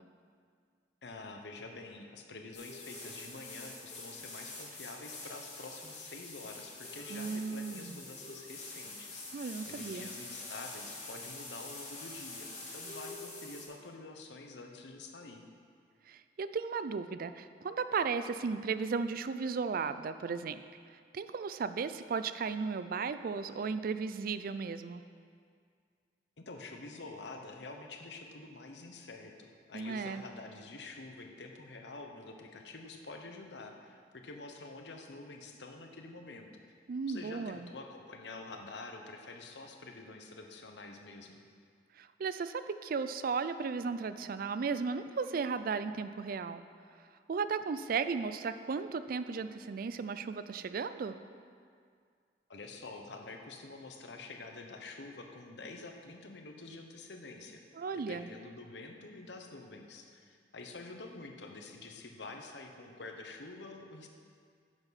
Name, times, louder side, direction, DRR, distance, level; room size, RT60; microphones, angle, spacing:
voice 1, 1.0-15.4 26.4-36.5 37.1-41.4 52.5-64.1, left 3 dB, 75° left, 3 dB, 0.9 m, -47 dB
sound 1, 2.5-13.7, left 3 dB, 40° left, 1.9 m, -46 dB
voice 2, 7.1-8.0 9.3-10.1 16.1-20.6 21.1-25.0 29.7-30.2 36.9-37.7 42.0-46.6 47.3-51.2 57.8-58.3, right 5 dB, 55° right, 11 dB, 0.4 m, -35 dB
10.5 x 7.1 x 4.1 m, 2.1 s
head